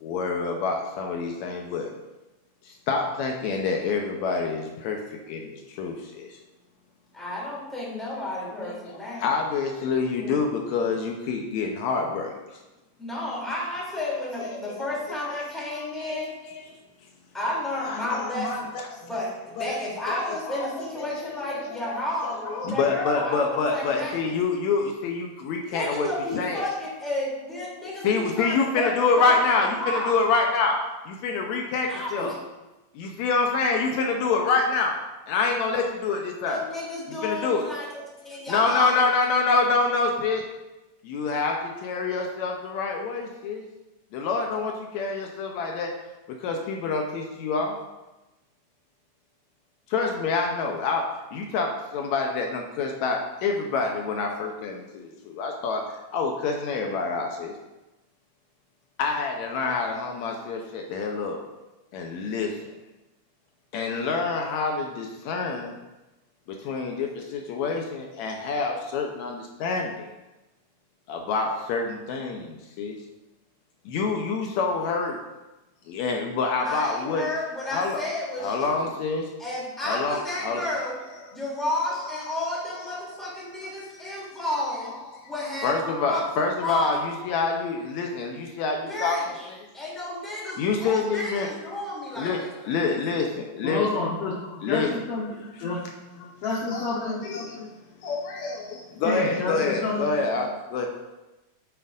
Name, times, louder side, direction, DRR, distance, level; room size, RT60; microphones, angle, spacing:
voice 1, 0.0-1.9 2.7-6.4 8.4-12.6 13.5-13.6 14.5-14.8 15.3-16.6 17.8-18.6 18.9-19.0 19.6-19.7 20.1-26.1 26.3-26.7 27.5-27.7 28.0-30.8 31.1-32.3 33.0-35.0 35.3-36.6 37.2-37.7 38.5-40.4 41.0-43.6 44.1-45.9 46.4-47.8 49.9-51.1 51.3-55.8 56.1-57.5 59.0-61.4 61.9-62.7 63.7-65.7 66.5-70.1 71.1-73.0 73.9-75.2 75.9-77.3 77.7-78.0 78.4-79.3 79.8-80.6 81.3-81.4 82.8-83.0 84.0-84.1 84.9-85.0 85.6-89.7 90.6-91.5 92.2-93.9 94.3-94.9 95.4-95.8 96.2-96.3 96.7-97.7 98.0-100.9, left 4 dB, 80° left, 1 dB, 2.0 m, -27 dB
voice 2, 7.1-9.3 10.2-10.4 13.0-16.3 17.3-18.7 19.0-24.3 25.6-29.4 29.8-30.1 31.9-32.3 36.5-37.9 38.2-39.1 76.6-78.9 79.4-81.0 81.3-84.9 85.2-86.2 86.6-87.0 88.9-89.5 89.7-92.5 92.9-93.0, left 1 dB, ahead, -6 dB, 2.4 m, -31 dB
voice 3, 93.6-94.4 94.7-95.8 96.4-97.2 99.0-100.1, left 3 dB, 60° left, -5 dB, 1.9 m, -28 dB
9.0 x 8.1 x 2.5 m, 1.0 s
omnidirectional pair, 3.3 m